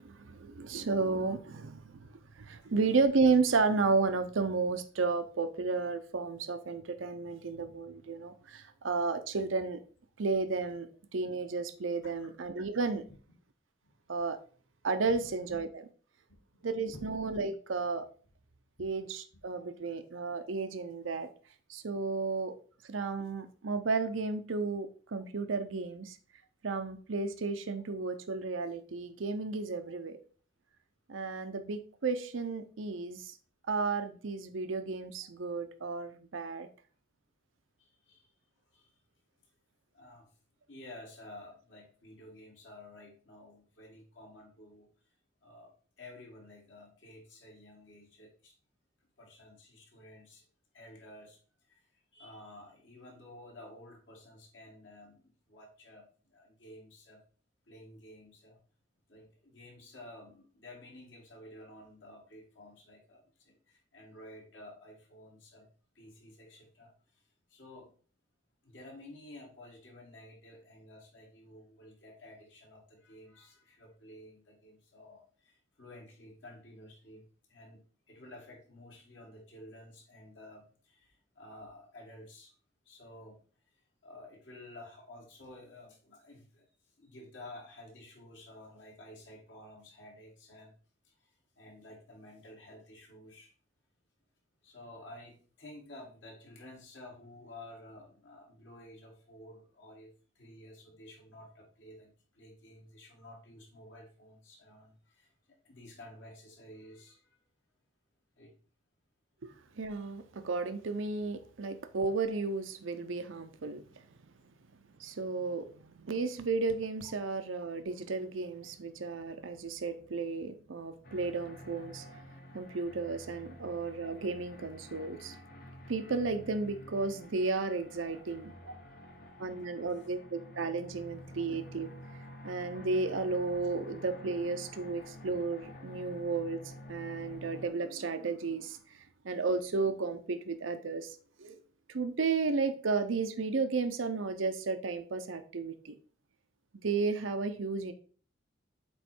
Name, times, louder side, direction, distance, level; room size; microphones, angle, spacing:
voice 1, 0.0-9.8 10.2-13.0 14.1-14.4 14.8-15.8 16.6-18.0 18.8-21.3 21.7-22.5 22.9-26.2 26.6-30.2 31.1-33.3 33.7-36.7 109.4-113.8 115.0-115.7 116.0-122.0 122.5-125.3 125.9-128.5 129.4-131.9 132.4-136.6 136.9-138.8 139.2-141.1 141.4-141.6 141.9-145.9 146.8-147.9, right 4 dB, 85° right, 0.6 m, -33 dB
voice 2, 19.3-19.7 37.8-38.3 38.7-38.9 39.9-40.3 40.7-44.9 45.4-45.7 46.0-48.5 49.2-50.4 50.7-51.4 51.7-51.8 52.1-57.2 57.7-58.6 59.1-65.7 66.0-66.9 67.5-67.9 68.6-77.2 77.5-77.8 78.1-82.5 82.9-83.4 84.0-86.7 87.0-90.7 91.1-91.2 91.6-93.5 94.6-105.3 105.6-107.4 108.4-108.5 123.5-123.6 128.1-128.2, left 1 dB, 70° left, 2.1 m, -52 dB
sound 1, 121.0-137.7, equal, 50° left, 0.9 m, -50 dB
7.9 x 3.1 x 4.4 m
head